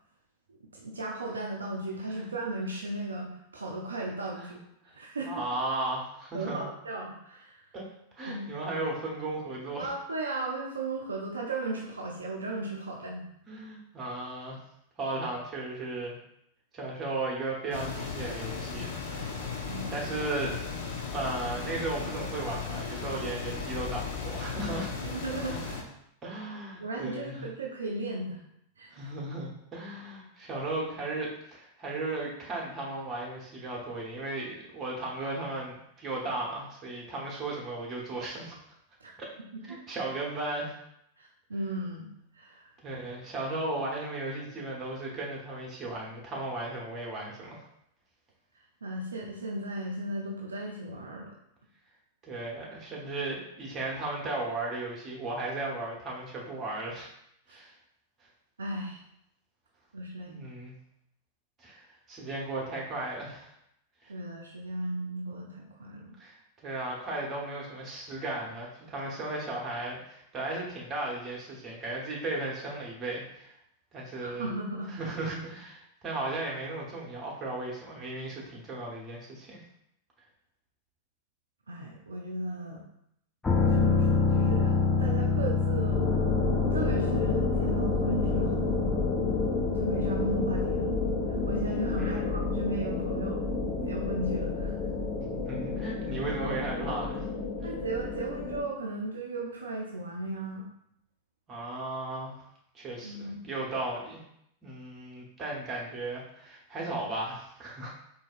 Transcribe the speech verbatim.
加后代的道具，它是专门吃那个跑得快的道具，啊，很好笑。你们还有分工合作。啊，对啊，我们分工合作，他专门吃跑鞋，我专门吃跑蛋。嗯，泡泡糖确实是小时候一个非常经典的游戏，但是呃那时候我不怎么会玩嘛，有时候连人机都打不过。原来你这对，是可这可以练的。小时候还是还是看他们玩游戏比较多一点，因为我的堂哥他们比我大嘛，所以他们说什么我就做什么，小跟班。嗯，对，小时候我玩什么游戏基本都是跟着他们一起玩的，他们玩什么我也玩什么。啊，现现在现在都不在一起玩儿了。对，甚至以前他们带我玩的游戏，我还在玩，他们却不玩了。唉，都是泪。嗯，时间过得太快了。是的，时间过得太快了。对啊，快的都没有什么实感了。他们生了小孩，本来是挺大的一件事情，感觉自己辈分升了一辈，但是，但好像也没那么重要，不知道为什么，明明是挺重要的一件事情。唉，我觉得是不是就是大家各自，特别是结了婚之后，就没啥共同话题了。我现在就很害怕，我身边有朋友结婚去了。你为什么会害怕呢？那结了结婚之后，可能就约不出来一起玩了呀。啊，确实嗯，也有道理。嗯，但感觉还早吧。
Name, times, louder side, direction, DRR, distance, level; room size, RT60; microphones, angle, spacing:
voice 1, 0.6-4.6 4.9-5.5 6.3-7.6 8.3-8.5 9.8-13.3 19.6-20.0 25.0-25.6 26.8-28.4 28.8-29.1 39.0-39.1 39.5-39.8 41.2-42.1 42.3-42.7 48.8-51.3 58.6-59.0 59.9-60.4 64.1-66.1 74.2-74.9 81.7-82.8 83.6-86.1 86.7-89.0 89.7-90.9 91.3-93.5 93.9-94.7 97.6-100.7 103.0-103.4, right 2 dB, 70° right, -1 dB, 0.4 m, -36 dB
voice 2, 5.2-6.7 7.7-7.8 8.1-9.9 13.5-14.6 15.0-16.1 16.7-19.3 19.9-20.8 21.1-24.9 25.5-25.8 26.2-27.5 28.9-38.6 39.2-39.3 39.7-40.7 42.8-47.6 52.2-57.1 57.5-57.7 60.3-60.8 61.6-61.8 62.1-63.5 64.0-64.1 66.2-73.5 73.9-74.5 74.9-79.6 92.0-92.3 95.2-97.3 101.5-102.4 102.7-104.2 104.6-107.9, right 2 dB, 25° right, -3 dB, 1.0 m, -36 dB
fan helsinki socispihavalko, 17.7-25.8, left 5 dB, 60° left, 0.6 m, -36 dB
sound 1, 83.4-95.0 95.3-95.4, left 4 dB, 15° left, 0.5 m, -29 dB
sound 2, 85.9-98.6, left 3 dB, 40° left, 0.9 m, -30 dB
3.9 x 2.7 x 2.4 m, 0.75 s
figure-of-eight pair, 90°, 0 cm